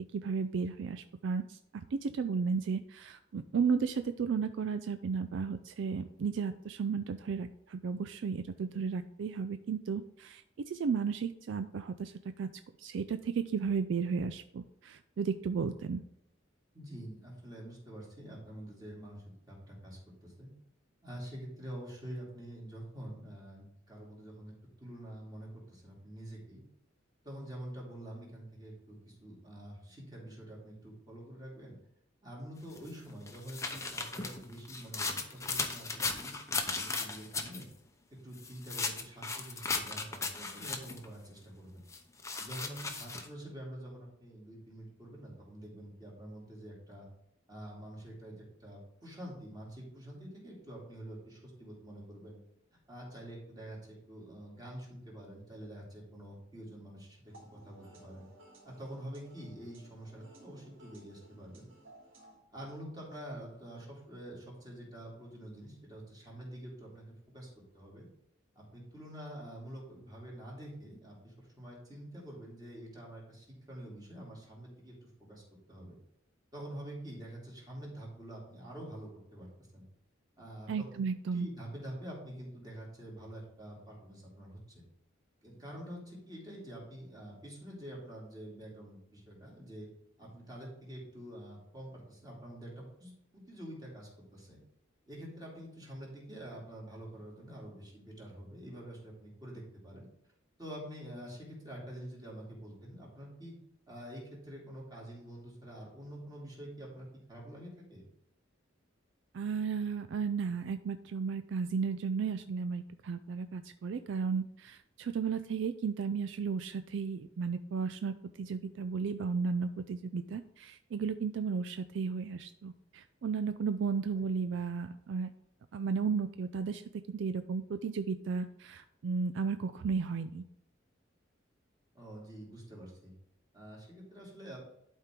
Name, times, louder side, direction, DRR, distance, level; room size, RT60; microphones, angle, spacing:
voice 1, 0.0-12.5 12.8-16.0 80.7-81.5 109.3-125.3 125.7-126.8 127.1-130.4, right 5 dB, 65° right, 11 dB, 0.3 m, -34 dB
voice 2, 16.7-20.5 21.0-24.5 24.8-26.6 27.2-31.8 32.2-37.7 38.2-41.8 42.4-47.1 47.5-52.4 52.9-58.3 58.6-61.7 62.5-68.1 68.5-75.4 75.7-76.0 76.5-79.5 79.7-79.8 80.4-80.8 81.3-84.8 85.4-89.9 90.2-94.6 95.1-100.1 100.6-103.5 103.9-108.0 131.9-133.1 133.5-134.6, right 1 dB, 20° right, -4 dB, 2.6 m, -47 dB
sound 1, 32.8-37.6 38.4-41.1 41.9-43.3, left 4 dB, 15° left, 0.7 m, -36 dB
sound 2, 57.2-62.4, right 1 dB, 90° right, 3.1 m, -58 dB
11.5 x 4.5 x 3.7 m, 0.78 s
head